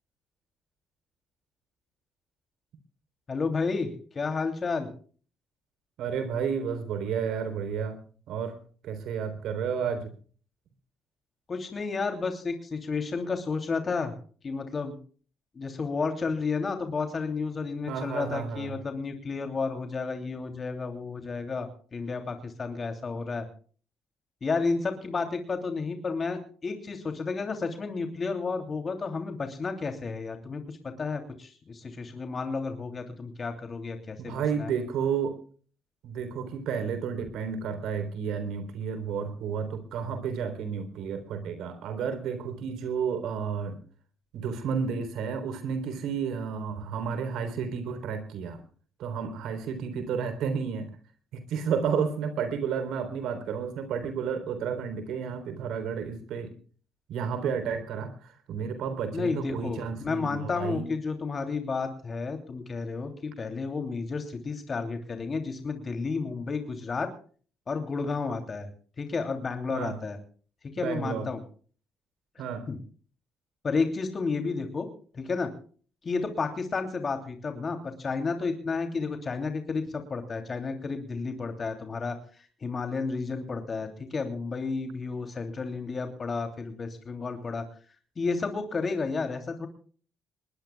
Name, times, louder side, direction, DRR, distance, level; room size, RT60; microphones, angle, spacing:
voice 1, 3.3-4.9 11.5-14.1 14.4-15.0 15.5-23.5 24.4-34.7 59.1-67.1 67.7-68.7 69.0-70.2 70.7-71.4 72.7-72.8 73.6-74.9 75.1-75.5 76.0-87.6 88.2-89.7, left 4 dB, 40° left, 5 dB, 3.0 m, -31 dB
voice 2, 6.0-8.0 8.3-8.5 8.8-10.1 17.9-18.7 34.2-35.4 36.0-43.8 44.3-48.6 49.0-50.9 51.3-56.5 57.1-60.9 69.7-70.0 70.8-71.3 72.4-72.7, right 6 dB, 75° right, 8 dB, 3.7 m, -31 dB
22.0 x 21.0 x 2.3 m, 0.43 s
supercardioid pair, 70°, 0 cm